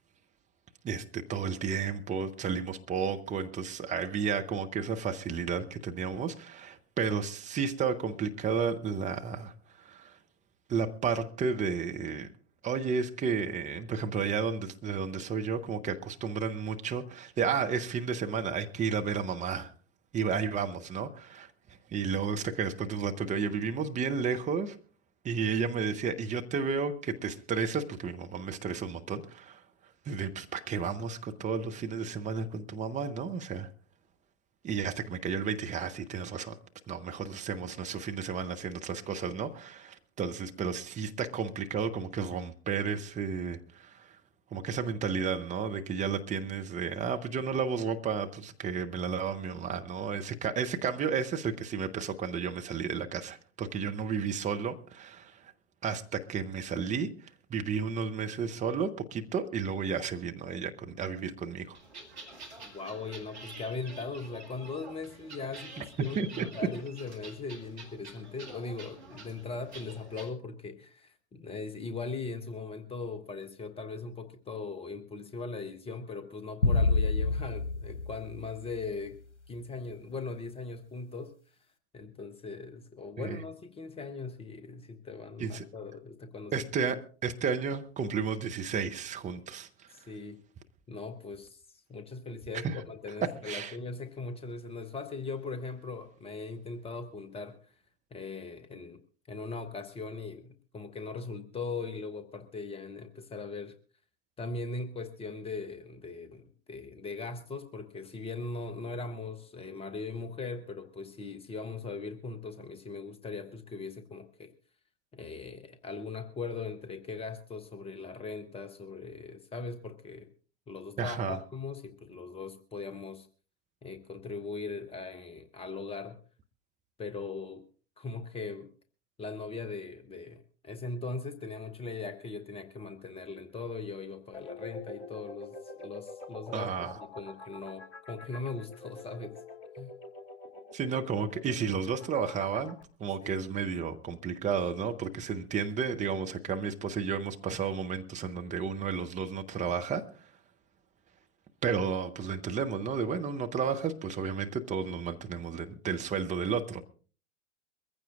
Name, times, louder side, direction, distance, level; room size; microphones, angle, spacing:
voice 1, 0.8-9.5 9.8-10.1 10.7-12.3 12.6-19.7 20.1-21.5 21.9-24.8 25.2-29.6 30.1-33.7 34.6-36.6 36.9-44.1 44.5-55.3 55.8-57.1 57.5-61.8 65.8-65.9 66.1-66.5 83.2-83.3 85.4-85.6 86.5-89.7 92.6-92.8 93.2-93.8 121.0-121.4 136.5-137.0 140.7-142.7 143.0-150.0 151.6-156.8, right 6 dB, 20° right, 1.2 m, -32 dB
sound 1, 61.7-70.3, right 3 dB, 70° right, 2.1 m, -48 dB
voice 2, 62.6-79.2 79.5-81.3 81.9-86.5 89.9-90.4 90.9-97.6 98.1-99.0 99.3-103.7 104.4-114.5 115.1-120.3 120.7-123.3 123.8-126.2 127.0-127.6 128.0-128.7 129.2-139.4 139.8-139.9 143.2-143.4, left 4 dB, 15° left, 0.9 m, -40 dB
sound 2, 76.6-79.1, left 3 dB, 80° left, 1.2 m, -28 dB
sound 3, 134.3-142.8, left 3 dB, 50° left, 2.4 m, -46 dB
22.5 x 15.0 x 2.5 m
figure-of-eight pair, 90°, 35 cm